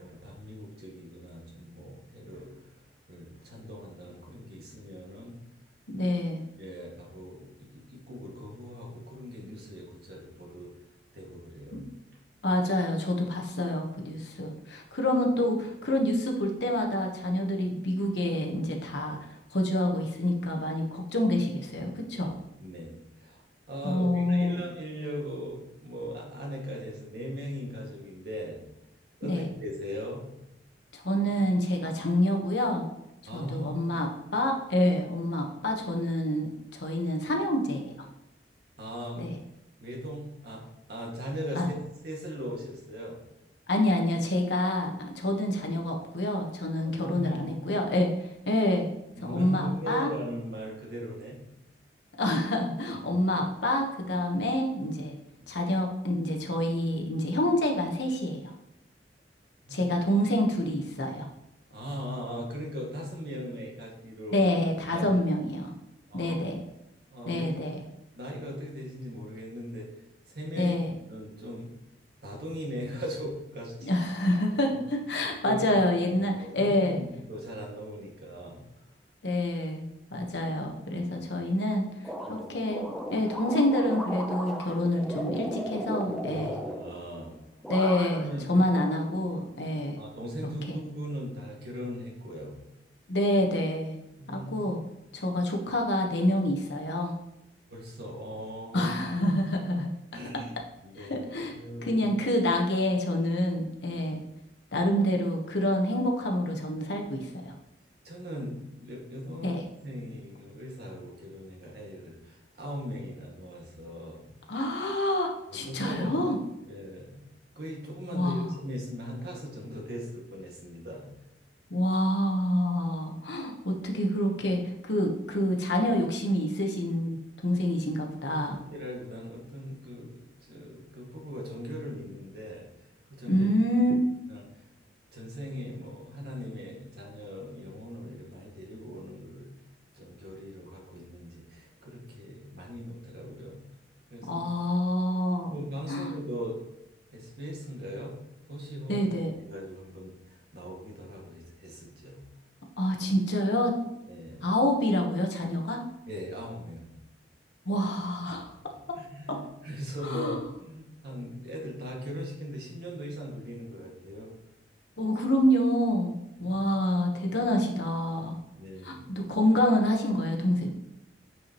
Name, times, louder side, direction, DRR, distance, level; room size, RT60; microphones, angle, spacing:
voice 1, 0.0-2.7 3.1-5.4 5.9-6.1 6.6-10.7 11.1-11.8 22.2-22.3 22.6-28.6 29.2-30.3 33.2-34.1 38.8-39.3 39.8-40.6 40.9-41.8 42.0-43.2 46.8-47.4 49.1-51.4 53.1-53.5 55.4-55.5 59.6-59.9 61.7-64.5 64.9-65.2 66.1-66.5 67.1-67.8 68.1-69.9 70.3-71.7 72.2-74.0 75.5-75.7 76.4-78.6 82.3-82.5 86.3-87.4 88.2-88.5 90.0-92.5 94.2-94.8 97.7-99.2 100.1-100.5 100.8-102.0 108.0-114.3 115.5-116.1 116.6-117.2 117.6-121.1 128.3-132.6 133.1-133.5 134.3-134.7 135.1-139.5 139.9-143.6 144.1-144.4 145.5-146.6 147.1-148.2 148.5-149.1 149.5-152.2 154.1-154.4 156.1-156.9 158.5-158.6 158.9-164.3 166.4-166.6 168.6-169.1, equal, 60° right, -1 dB, 2.0 m, -39 dB
voice 2, 5.9-6.4 11.7-11.8 12.4-19.2 19.5-22.4 23.8-24.7 29.2-29.4 30.9-32.8 33.3-37.9 39.2-39.4 41.5-41.7 43.7-48.1 48.5-48.9 49.2-50.1 52.2-55.1 55.5-58.5 59.7-61.3 64.3-65.7 66.1-66.6 67.2-67.8 70.6-70.9 73.8-77.0 79.2-81.9 82.3-82.8 83.1-86.6 87.7-90.0 90.7-90.8 93.1-94.0 94.3-94.8 95.1-97.1 98.7-99.9 101.0-101.6 101.8-104.2 104.7-107.5 109.4-109.6 114.5-116.4 118.1-118.5 121.7-128.6 133.3-134.0 144.3-145.5 145.9-146.1 148.9-149.3 152.8-153.7 154.4-155.8 157.7-158.6 159.3-159.4 160.0-160.4 165.0-168.4 168.8-170.7, left 1 dB, 70° left, 1 dB, 1.2 m, -27 dB
sound 1, 82.0-87.3 87.6-88.4 88.7-89.6, equal, ahead, 0.6 m, -36 dB
8.9 x 4.8 x 3.0 m, 0.89 s
head